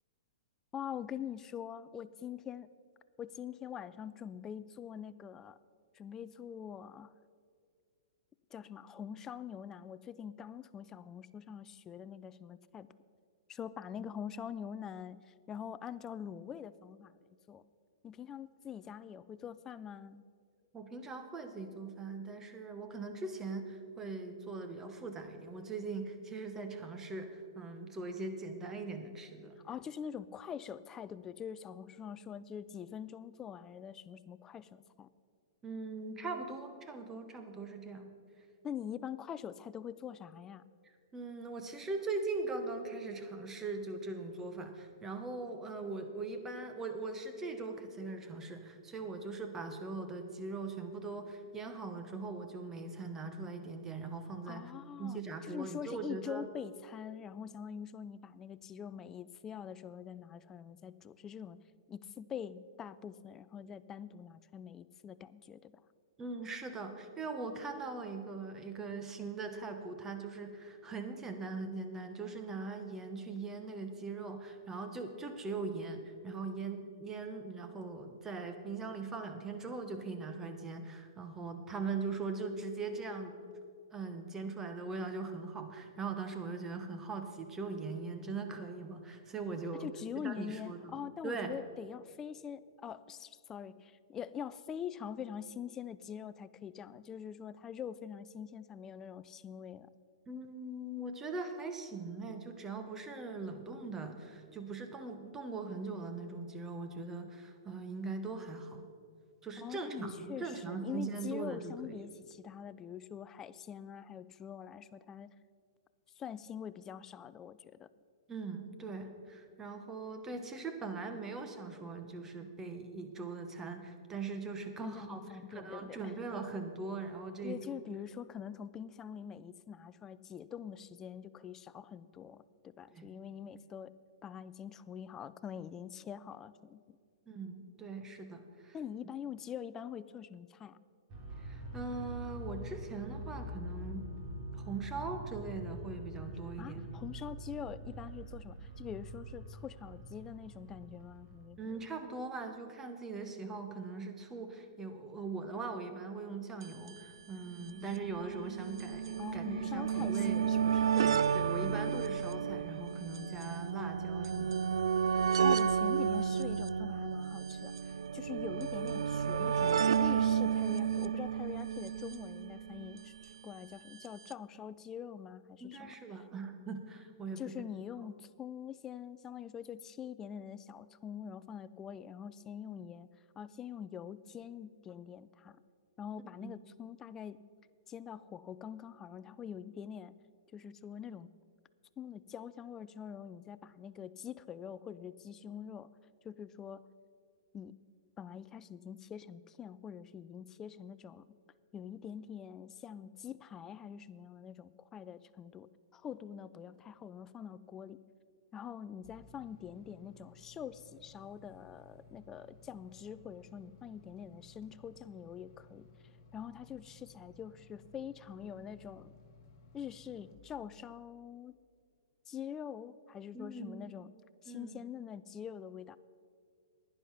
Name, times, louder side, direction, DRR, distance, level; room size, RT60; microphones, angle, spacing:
voice 1, 0.7-2.7 3.2-5.6 5.9-7.1 8.5-12.9 13.5-17.1 17.5-17.6 18.0-20.2 29.6-35.1 38.6-40.6 54.5-61.6 61.9-65.7 89.8-99.9 109.6-115.3 116.2-117.9 124.8-126.1 127.4-133.9 134.2-137.0 138.7-140.8 146.6-151.7 159.2-160.9 165.3-176.0 177.4-183.1 183.4-185.6 186.0-187.4 187.9-190.1 190.5-191.3 192.0-195.9 196.2-196.8 197.5-197.7 198.2-201.3 201.7-208.0 208.5-215.9 216.3-219.1 219.7-221.5 222.3-224.1 224.4-226.0, left 8 dB, 20° left, 15 dB, 0.3 m, -44 dB
voice 2, 20.7-29.6 35.6-38.1 41.1-54.7 55.0-56.5 66.2-83.3 83.9-89.9 90.2-91.6 100.3-108.8 109.4-112.1 118.3-125.2 125.5-127.7 132.9-133.1 137.3-138.8 141.4-144.1 144.5-146.8 151.6-160.4 161.0-164.8 175.6-177.7 178.0-178.1 186.4-186.5 223.3-223.9 224.5-224.8, right 3 dB, 15° right, 7 dB, 1.1 m, -41 dB
sound 1, 141.1-151.5, equal, 35° right, 2.8 m, -44 dB
sound 2, 156.6-156.7 156.9-157.0 157.8-173.1 174.0-174.1 174.3-174.4, right 7 dB, 85° right, 0.3 m, -32 dB
sound 3, 209.0-220.4, left 3 dB, 40° left, 2.0 m, -59 dB
11.0 x 10.0 x 5.7 m, 2.2 s
hypercardioid pair, 145°, 3 cm